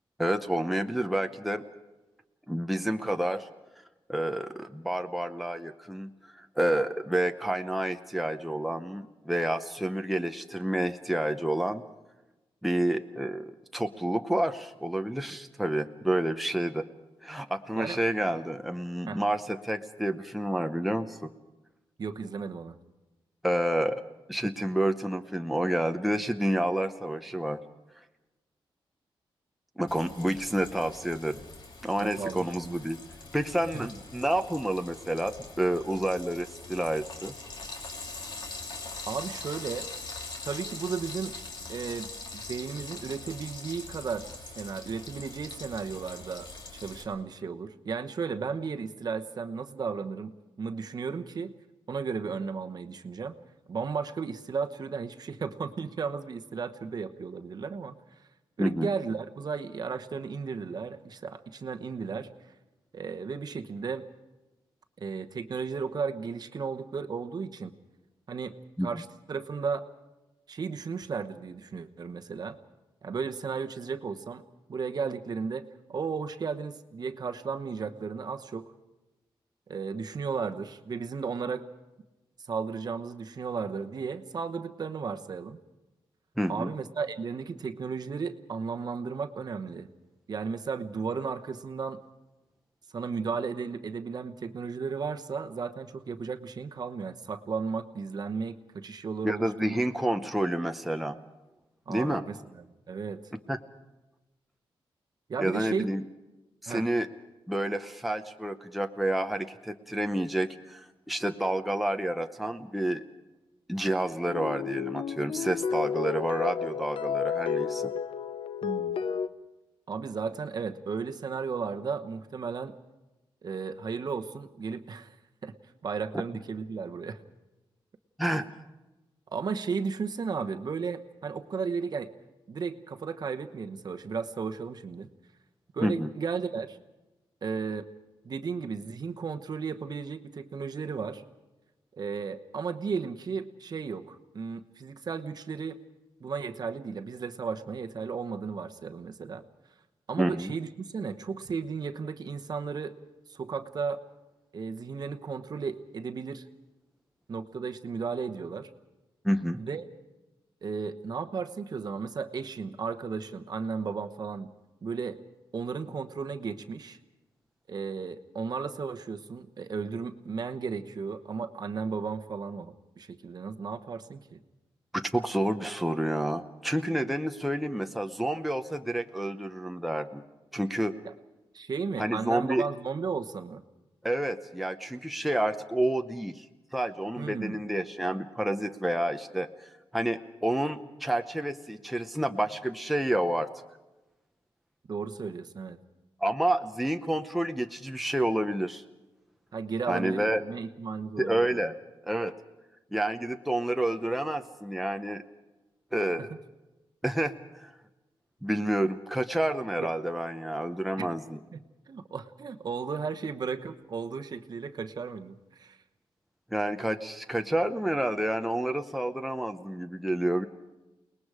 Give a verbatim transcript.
Evet, olmayabilir. Belki de bizim kadar e, barbarlığa yakın e, ve kaynağa ihtiyacı olan veya sömürgeleştirmeye ihtiyacı olan bir e, topluluk var. Olabilir tabii böyle bir şey de. Aklıma Valla. şey geldi. em, Heh. Mars Attacks diye bir film var, biliyor musun? Yok, izlemedim onu. Ee, şey Tim Burton'un filmi, o geldi. Bir de şey Dünyalar Savaşı var. Bak on- bu ikisini de tavsiye ederim. Ama neyse, Vallahi. konumuz bu değil. Peki sen ne ne yapılmalı mesela e, uzaylılar istila etse? Abi şöyle, tabii ki bu da bizim e, beynimizin üretebildiği kadar senaryo, üretebileceği senaryolarda çalışan bir şey olur. Yani şöyle, ben bir yeri istila etsem nasıl davranırım mı düşünüyorum ki ona göre bir önlem almayı düşüneceğim. Bambaşka bir istila türünden hiçbir şey yapamayacağımız bir istila türü de yapıyor olabilirler ama Hı böyle hı. geldiler, uzay araçlarını indirdiler, işte içinden indiler e, ve bir şekilde e, teknolojileri o kadar gelişkin oldukları olduğu için hani Hı karşı tarafında şeyi düşünmüşlerdir diye düşünüyorum mesela. Yani böyle bir senaryo çizecek olsam buraya geldiklerinde o hoş geldiniz diye karşılanmayacaklarını az çok e, düşünüyorlardır ve bizim de onlara saldıracağımızı düşünüyorlardır diye saldırdıklarını varsayalım. hı. Abi Hı. mesela ellerindeki teknolojileri anlamlandırmak önemli. Yani mesela bir duvarın arkasından sana müdahale ede- edebilen bir teknolojileri varsa zaten çok yapacak bir şeyin kalmıyor. Yani saklanmak, gizlenmek, kaçış yolları Ya da oluşturmak. zihin kontrolü mesela. Değil Aa mi? bak mesela. Evet. Ya bir Ya de da ne şey. bileyim, Heh. seni böyle felç bırakacak veya hareket ettiremeyecek işte dalgalar yaratan bir cihazları var diyelim, atıyorum. Ses dalgaları var, radyo dalgaları, her neyse. Hmm. Abi zaten evet, öyle senaryolarda muhtemelen e, hayırlı olsun gelip bayraklarını dikebilirler buraya. Ama şeyi düşünsene abi, böyle hani o kadar ileri, yani direkt kafada kaybetmeyelim savaşı, biraz savaşalım şimdi. Hı Böyle hı. geldiler, e, dediğin gibi zihin kontrolü yapabilecek bir teknolojileri var. E, ama diyelim ki şey yok, hmm, fiziksel güçleri buna yeterli değil. Yani bizle savaşmaya yeterli olmadığını varsayalım mesela. Hı Ama böyle hı. şeyi düşünsene, çok sevdiğin yakındaki insanları sokakta e, zihinlerini kontrol e- edebilir noktada işte müdahale ediyorlar. Hı hı. Ve e, ne yaparsın ki o zaman? Mesela eşin, arkadaşın, annen, baban falan böyle onların kontrolüne geçmiş. E, onlarla savaşıyorsun. E, öldürmen gerekiyor ama annen, baban falan o bir şekilde. Nasıl, ne yaparsın ki? Bu çok zor bir soru ya. Çünkü nedenini söyleyeyim, mesela zombi olsa direkt öldürürüm derdim. Çünkü Ya, şey mi? hani Annen, baban zombi, zombi olsa mı? evet ya, çünkü şey artık o değil. Sadece onun bedeninde Hmm. yaşayan bir parazit veya işte hani onun çerçevesi içerisinde başka bir şey ya o artık. Doğru söylüyorsun, evet. Ama zihin kontrolü geçici bir şey olabilir. Ha, geri Hani ve alabilme ihtimalimiz olabilir. öyle, evet. Yani gidip de onları öldüremezsin yani. Ee, bilmiyorum. Kaçardım herhalde ben ya. Öldüremezdim. Olduğu her şeyi bırakıp olduğu şekliyle kaçar mıydın? Yani kaç kaçardım herhalde. Yani onlara saldıramazdım gibi geliyor.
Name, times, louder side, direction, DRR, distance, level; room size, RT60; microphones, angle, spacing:
voice 1, 0.2-1.6 2.5-3.5 4.1-11.8 12.6-16.8 17.2-21.3 23.4-24.0 24.3-27.6 29.8-31.4 31.8-33.0 33.3-37.3 58.6-58.9 68.8-68.9 86.4-86.7 99.2-101.2 101.9-102.2 103.5-103.6 105.4-106.0 106.6-107.1 107.5-113.0 113.7-117.9 128.2-128.5 135.8-136.1 150.2-150.5 159.2-159.6 174.9-180.2 180.5-180.9 182.0-182.7 184.0-186.5 186.7-189.7 189.9-193.5 196.2-198.8 199.9-200.4 201.2-201.7 202.1-202.3 202.9-205.2 205.9-206.3 207.0-207.7 208.4-211.4 216.5-220.5, right 1 dB, ahead, 5 dB, 0.7 m, -29 dB
voice 2, 22.0-22.7 32.0-32.8 33.7-33.9 39.1-39.9 40.4-41.3 41.7-42.1 42.3-44.3 44.6-46.5 46.7-50.3 50.6-51.5 51.9-53.3 53.7-57.9 58.6-62.3 62.9-64.1 65.0-67.7 68.3-69.9 70.5-72.6 73.0-74.4 74.7-78.7 79.7-81.6 82.5-85.6 86.5-89.9 90.3-92.0 92.9-99.8 101.9-103.2 105.3-105.9 106.7-106.9 118.6-119.0 119.9-122.7 123.4-125.1 125.4-125.5 125.8-127.2 128.3-128.4 129.3-132.1 132.5-135.1 135.7-136.8 137.4-137.9 138.2-141.2 141.9-145.8 146.2-149.4 150.1-153.0 153.3-154.0 154.5-156.4 157.3-158.7 159.6-159.8 160.6-164.5 164.8-165.2 165.5-167.0 167.7-174.4 181.0-181.1 181.5-183.6 187.2-187.6 194.9-195.8 199.5-201.6 209.8-209.9 211.0-211.1 211.5-211.6 211.9-215.8, right 5 dB, 45° right, 7 dB, 1.1 m, -34 dB
Frying (food), 29.9-47.0, left 3 dB, 50° left, 2.8 m, -43 dB
sound 1, 114.3-119.3, left 7 dB, 70° left, 0.8 m, -31 dB
29.0 x 20.0 x 4.9 m, 1.0 s
wide cardioid pair, 160°, 9 cm